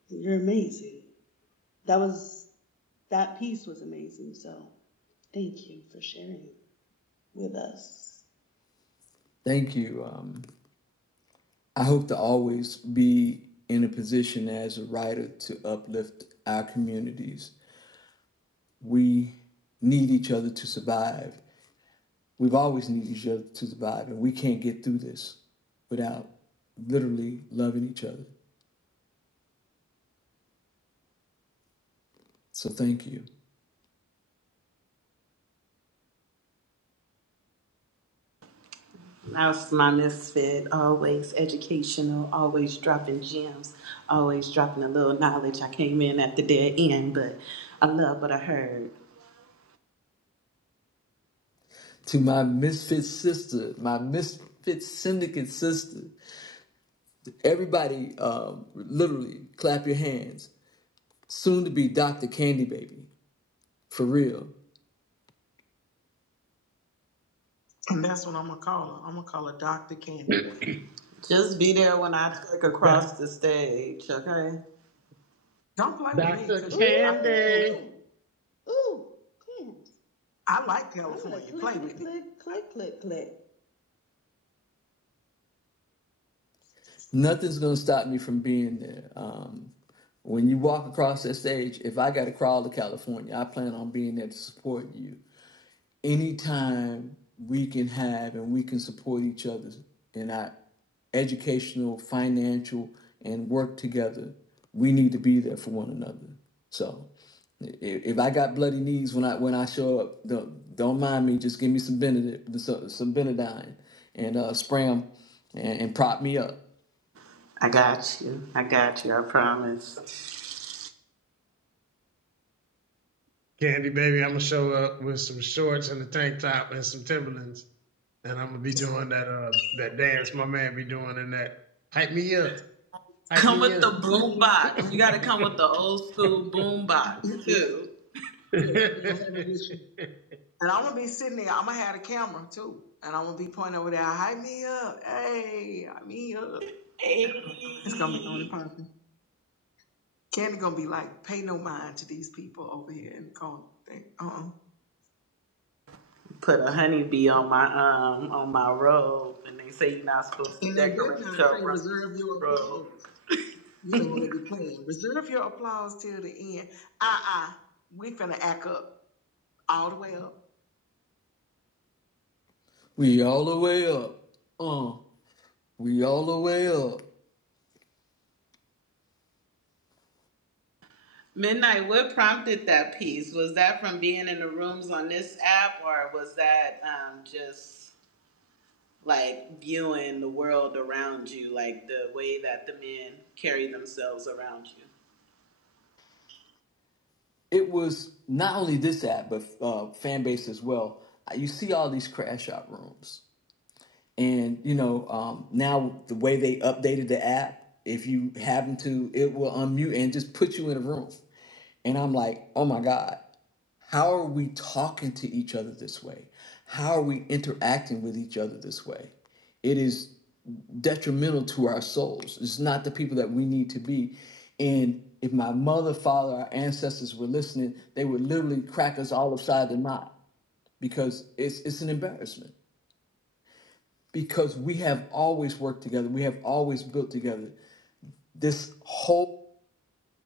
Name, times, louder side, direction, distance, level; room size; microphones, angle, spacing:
voice 1, 0.1-1.0 1.8-2.3 3.1-4.7 5.3-6.5 7.3-7.9 76.7-77.9 78.7-79.0 79.5-79.7 81.1-83.3, left 3 dB, 35° left, 1.0 m, -30 dB
voice 2, 9.5-10.5 11.8-13.4 13.7-16.1 16.5-17.5 18.8-19.3 19.8-21.4 22.4-25.3 25.9-26.3 26.8-28.2 32.5-33.3 51.7-56.6 57.4-60.5 61.3-63.1 63.9-64.5 86.9-89.7 90.2-95.5 96.0-99.8 100.1-100.5 101.1-102.9 103.2-104.3 104.7-106.4 106.7-107.1 107.6-115.1 115.5-116.6 173.0-174.1 174.6-175.0 175.8-177.0 197.5-200.9 201.3-203.2 204.2-207.5 207.9-213.2 213.9-219.1 219.6-220.1 220.5-230.1 230.8-232.5 234.1-237.5 238.0-239.3, left 2 dB, 20° left, 0.5 m, -27 dB
voice 3, 39.2-48.9 71.2-73.0 73.4-74.6 117.6-120.9 132.4-132.5 133.3-137.2 137.5-137.8 138.1-138.3 146.6-148.4 155.9-156.0 156.4-161.8 162.4-162.8 163.3-163.5 163.9-164.2 181.4-187.7 189.1-194.6, right 4 dB, 70° right, 1.0 m, -25 dB
voice 4, 67.8-70.5 75.8-77.8 80.5-82.1 82.5-82.6 128.7-128.9 129.5-129.8 134.1-134.5 134.8-135.2 137.2-137.7 138.5-139.8 140.6-146.6 147.8-148.9 150.3-154.5 160.6-162.9 163.8-167.6 167.9-168.8 169.7-170.3, left 4 dB, 80° left, 1.0 m, -31 dB
voice 5, 70.3-70.8 72.8-73.1 76.1-77.8 123.6-127.5 128.2-131.5 131.9-132.5 133.3-133.9 135.1-135.2 136.6-136.7 138.5-139.4 140.0-140.1, right 4 dB, 45° right, 0.8 m, -27 dB
14.0 x 8.9 x 4.9 m
head